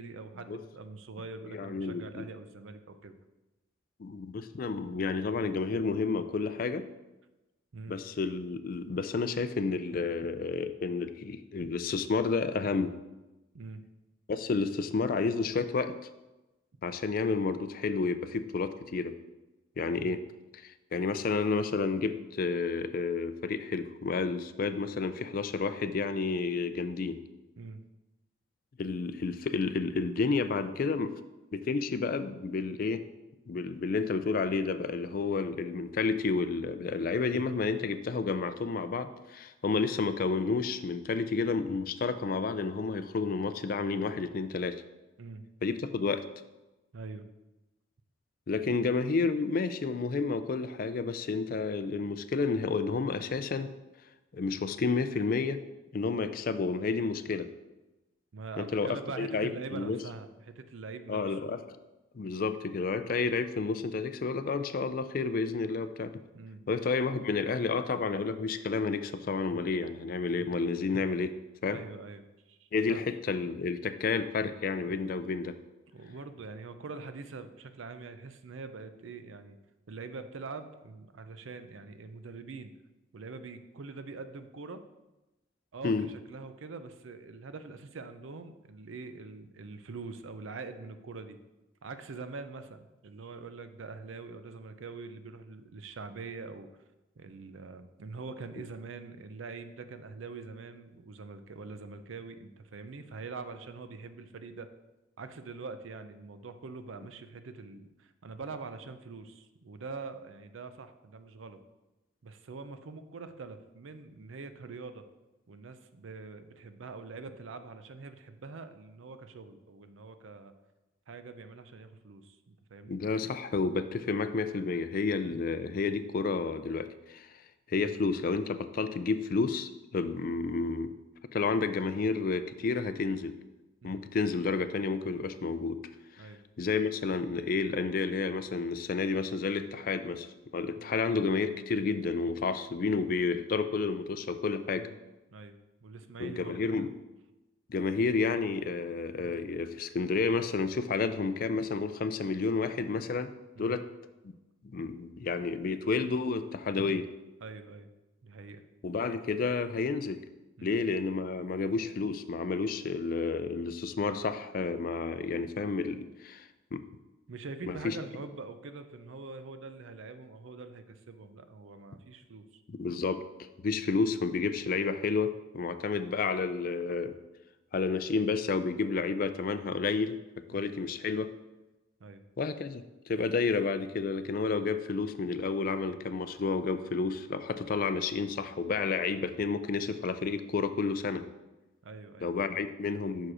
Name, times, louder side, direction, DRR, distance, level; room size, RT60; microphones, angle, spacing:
voice 1, 0.0-3.2 7.7-8.0 13.5-13.8 20.0-20.1 27.6-27.8 45.2-45.5 46.9-47.3 48.7-48.8 58.3-61.4 66.3-66.6 71.7-73.0 75.9-79.6 79.9-82.7 83.1-84.8 85.7-91.4 91.8-96.7 97.2-104.7 105.2-111.6 112.2-115.0 115.5-120.5 121.1-123.0 127.7-127.9 133.8-134.0 136.2-136.4 140.7-140.9 144.7-145.0 145.3-146.9 153.6-153.8 157.4-157.9 158.2-158.6 160.6-160.8 167.3-172.6 180.5-180.7 182.0-182.2 191.8-192.6, right 4 dB, 80° right, 10 dB, 0.5 m, -44 dB
voice 2, 1.5-2.3 4.0-6.9 7.9-12.9 14.3-16.0 16.8-19.2 19.8-20.2 20.5-27.2 28.8-31.1 31.5-33.0 33.5-44.8 45.6-46.2 48.5-53.7 54.3-55.6 55.9-57.5 58.6-60.0 61.1-61.6 62.1-66.2 66.7-71.4 71.6-71.8 72.7-75.6 85.8-86.1 122.9-127.3 127.7-130.9 131.3-133.4 133.8-135.8 136.6-140.3 140.5-144.9 146.2-146.9 147.7-153.3 153.6-153.8 154.6-157.1 158.8-160.2 160.6-166.9 167.7-168.0 172.7-173.2 173.6-177.1 177.7-180.2 180.5-181.3 182.4-191.3 192.2-193.3, left 4 dB, 45° left, 11 dB, 0.3 m, -31 dB
6.1 x 4.9 x 4.9 m, 1.0 s
head